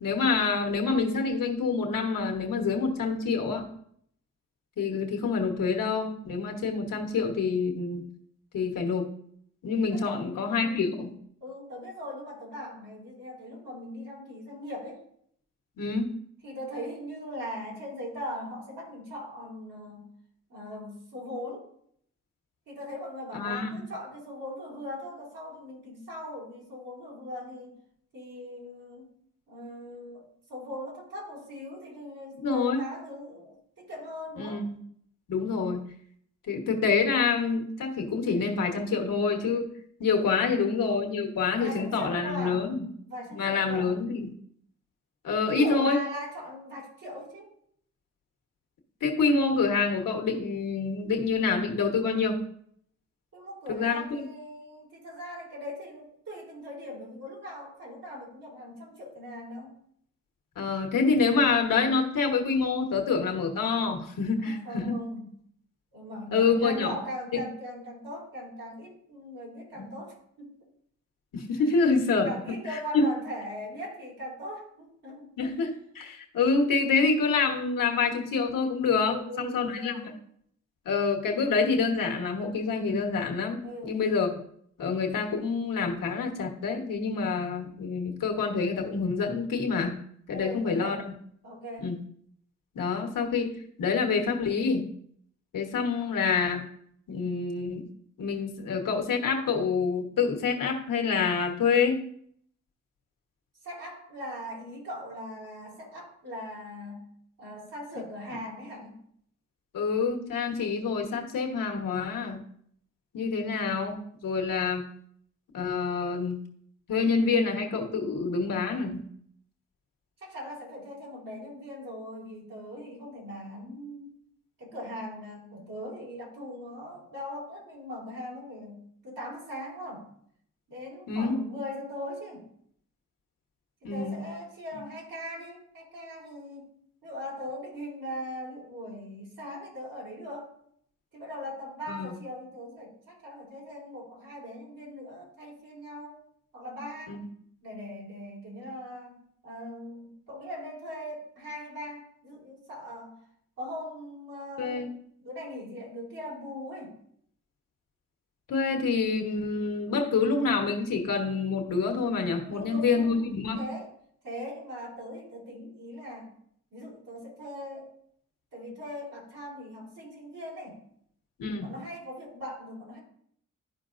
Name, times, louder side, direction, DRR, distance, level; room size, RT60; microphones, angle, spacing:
voice 1, 0.0-3.7 4.8-8.0 8.5-9.1 9.6-11.1 15.8-16.1 23.3-23.8 32.4-32.8 34.4-34.6 35.3-35.8 36.5-39.7 40.0-42.9 43.3-44.3 45.2-46.0 49.0-52.4 53.7-54.3 60.6-65.0 66.3-66.9 67.3-67.4 69.8-69.9 71.3-72.3 72.9-73.0 75.4-80.0 80.8-84.3 84.8-90.0 90.3-91.1 91.8-92.0 92.7-94.9 95.5-96.6 97.1-97.8 98.2-102.0 109.7-112.4 113.1-114.9 115.5-116.4 116.9-119.0 131.1-131.4 133.8-134.2 134.7-134.8 141.9-142.1 147.1-147.2 154.6-154.9 158.5-163.6 171.4-171.7, left 5 dB, 85° left, 1 dB, 1.3 m, -27 dB
voice 2, 9.9-11.1 11.4-15.0 16.4-20.1 20.5-21.7 22.7-27.8 28.1-29.1 29.5-34.6 40.3-40.9 41.5-42.7 43.1-44.0 45.4-47.5 53.3-59.7 64.4-65.3 65.9-70.6 71.5-71.8 72.2-75.3 79.0-80.2 83.6-84.0 90.3-91.1 91.4-91.9 103.6-107.1 107.4-109.0 120.2-124.1 124.6-130.1 130.7-132.5 133.8-136.7 137.0-140.5 141.1-146.2 146.5-147.2 147.6-153.2 153.6-154.9 155.2-157.0 162.4-163.3 163.5-163.9 164.2-166.3 166.7-167.9 168.5-170.8 171.6-173.0, left 1 dB, 80° right, -4 dB, 3.3 m, -40 dB
12.0 x 4.7 x 2.5 m, 0.66 s
cardioid pair, 70°, 32 cm